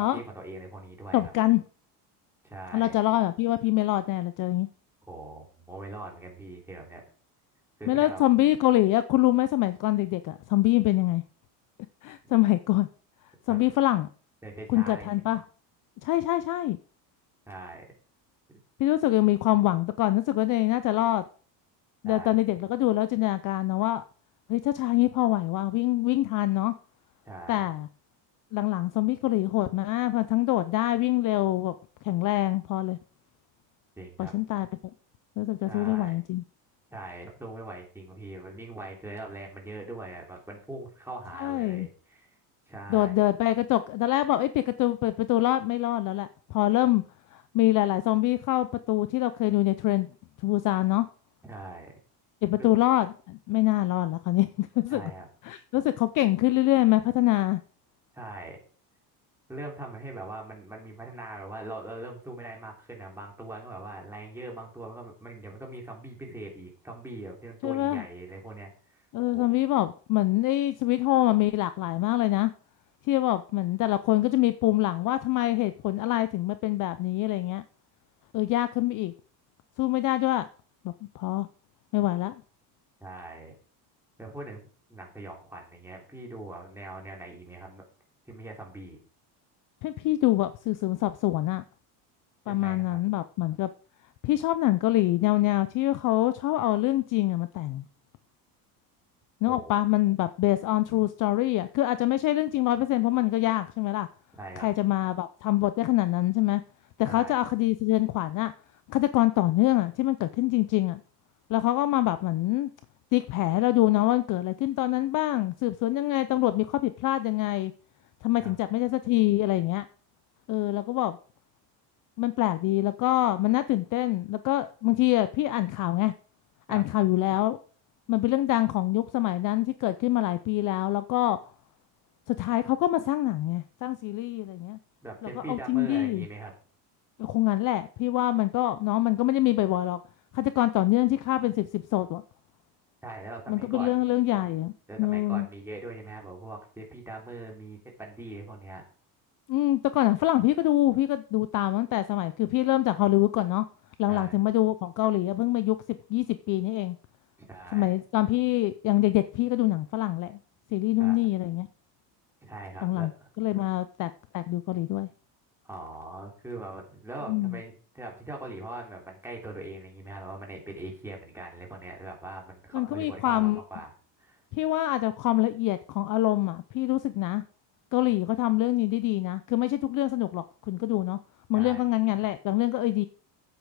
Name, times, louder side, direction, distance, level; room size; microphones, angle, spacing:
voice 1, 0.0-1.3 2.4-3.0 5.1-7.0 7.8-8.2 13.5-13.6 14.4-15.2 17.5-17.8 22.0-22.4 27.2-27.6 34.0-34.3 35.7-36.2 36.9-42.3 42.7-43.2 51.4-51.9 52.6-52.7 54.9-55.3 58.1-58.6 59.5-69.1 69.3-69.5 83.0-83.5 84.2-84.6 84.9-87.8 88.2-89.0 92.4-93.0 99.5-99.8 104.4-104.7 107.1-107.3 118.4-118.5 126.7-126.8 135.0-136.5 143.0-144.0 144.9-148.8 154.1-154.4 157.4-157.9 161.0-161.2 162.4-163.3 163.5-163.6 165.6-173.9 174.2-174.4 181.5-181.8, right 2 dB, 5° right, 3.3 m, -41 dB
voice 2, 1.1-1.6 2.7-4.7 7.9-11.2 12.0-12.9 13.5-14.1 14.7-15.4 16.0-16.8 18.8-21.2 22.0-24.0 24.5-26.7 27.5-27.9 28.5-31.7 32.0-33.0 34.2-34.7 35.4-36.4 41.4-41.9 42.9-47.0 47.3-50.1 50.4-51.1 52.4-55.0 55.4-57.6 67.6-68.0 69.1-72.5 73.1-77.6 78.3-79.1 79.8-80.5 80.8-81.5 81.9-82.3 89.8-91.6 92.5-93.7 94.2-97.8 99.4-104.1 104.6-106.6 107.0-108.5 108.9-111.0 111.5-112.7 113.1-117.7 118.2-119.9 120.5-121.2 122.2-126.1 126.7-127.6 128.1-131.4 132.3-134.8 135.2-136.3 137.2-140.0 140.3-142.2 143.5-144.7 145.0-145.5 149.5-153.7 154.0-155.8 156.1-157.0 157.7-160.4 160.7-161.7 162.8-163.1 163.4-165.1 167.3-167.6 172.7-173.6 174.5-177.4 177.9-181.2 181.5-183.0, left 16 dB, 45° left, 0.5 m, -25 dB
8.7 x 8.2 x 4.8 m
cardioid pair, 135°, 46 cm